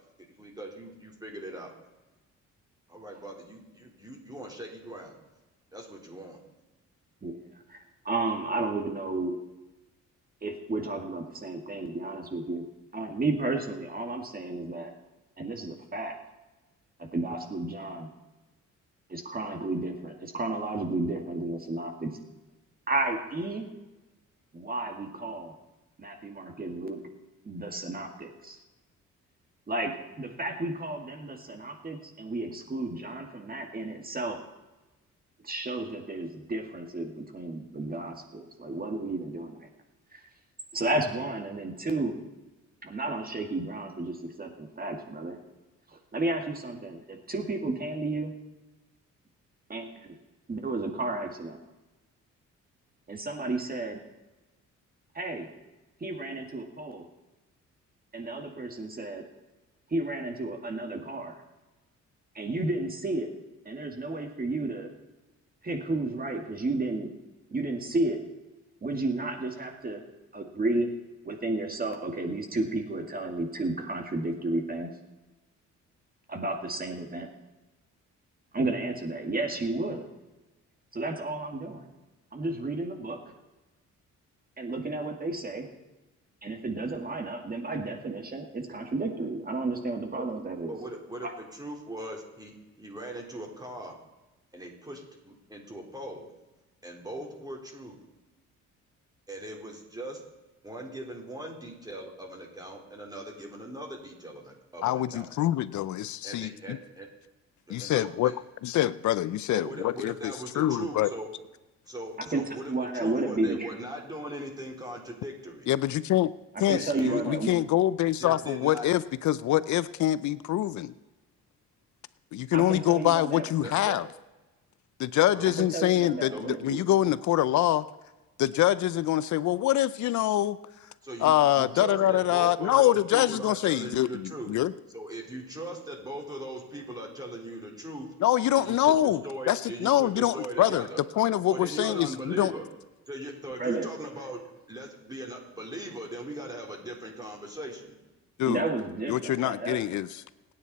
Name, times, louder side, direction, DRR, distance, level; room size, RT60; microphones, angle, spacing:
voice 1, 0.4-1.7 2.9-5.2 5.7-6.4 90.2-90.3 90.7-94.0 94.5-96.3 96.8-98.0 99.3-100.2 100.6-105.3 106.2-107.1 107.7-108.3 109.5-111.3 111.9-115.7 116.7-117.4 118.2-118.9 123.6-124.0 125.3-125.5 126.0-126.4 131.0-134.5 134.9-138.1 138.5-141.0 141.5-142.7 143.1-144.4 144.7-148.0, right 1 dB, 15° right, 0 dB, 4.0 m, -40 dB
voice 2, 7.7-9.4 10.4-12.7 12.9-14.9 15.4-16.2 17.0-18.1 19.1-22.2 22.9-23.7 24.5-25.5 26.0-27.0 27.4-28.6 29.7-34.4 35.4-39.7 40.1-40.2 40.7-42.2 42.8-45.4 45.9-48.3 49.7-50.1 50.5-51.6 53.1-54.0 55.1-55.5 56.0-57.1 58.1-59.2 59.9-61.4 62.3-63.3 63.7-64.9 65.6-67.1 67.5-68.2 68.8-70.0 70.3-70.9 71.3-74.9 76.3-77.3 78.5-80.1 80.9-81.9 82.3-83.2 84.6-85.7 86.4-90.8 91.2-91.3 112.3-112.4 112.7-113.7 116.5-117.6 122.5-123.7 125.4-126.8 143.6-143.9 144.2-144.3 148.5-149.8, right 2 dB, 30° right, 5 dB, 2.1 m, -32 dB
voice 3, 104.8-106.8 107.7-108.3 108.6-111.1 115.7-116.3 116.6-120.9 122.3-124.1 125.0-127.9 128.4-130.6 131.2-134.7 138.2-140.9 141.2-142.5 148.4-148.6 149.1-150.1, left 13 dB, 70° left, 17 dB, 0.6 m, -25 dB
26.0 x 9.6 x 4.2 m, 1.1 s
cardioid pair, 90°, 30 cm